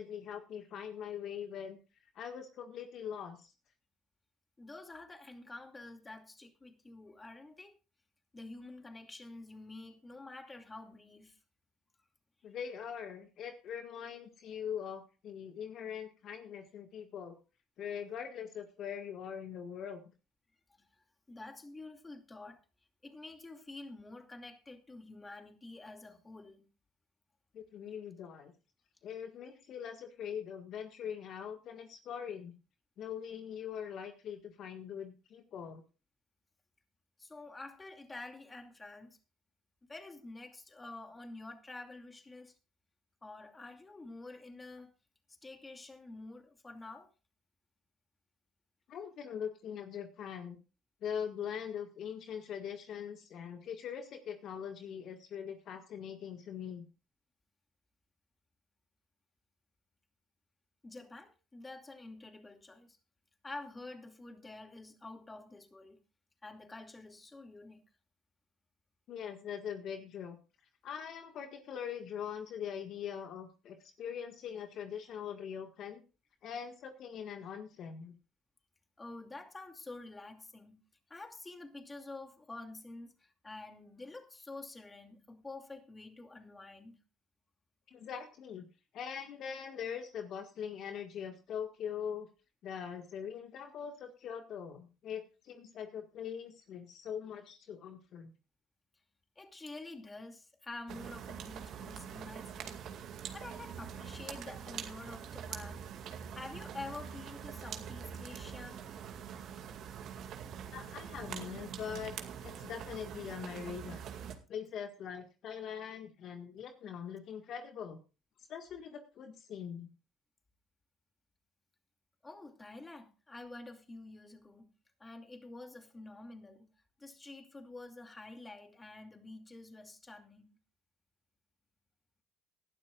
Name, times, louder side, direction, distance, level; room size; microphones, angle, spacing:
voice 1, 0.0-1.8 2.1-3.5 12.4-17.4 17.8-20.0 27.5-28.5 29.0-32.5 33.0-35.8 48.9-50.6 51.0-56.9 69.1-70.4 70.8-76.0 76.4-78.1 87.9-88.6 88.9-92.3 92.6-98.3 110.7-112.1 112.4-114.0 114.5-118.0 118.5-119.9, left 8 dB, 55° left, 1.7 m, -42 dB
voice 2, 4.6-7.8 8.3-11.4 20.8-20.9 21.3-22.6 23.0-26.7 37.2-39.2 39.9-42.5 43.2-44.9 45.4-47.1 60.8-63.0 63.4-66.0 66.4-67.8 79.0-80.8 81.1-87.0 99.4-102.8 103.3-105.8 106.3-108.8 122.2-124.7 125.0-126.7 127.0-130.6, left 2 dB, 20° left, 2.5 m, -48 dB
sound 1, 100.9-114.4, right 8 dB, 55° right, 2.2 m, -44 dB
19.0 x 12.0 x 2.4 m
hypercardioid pair, 70°, 0 cm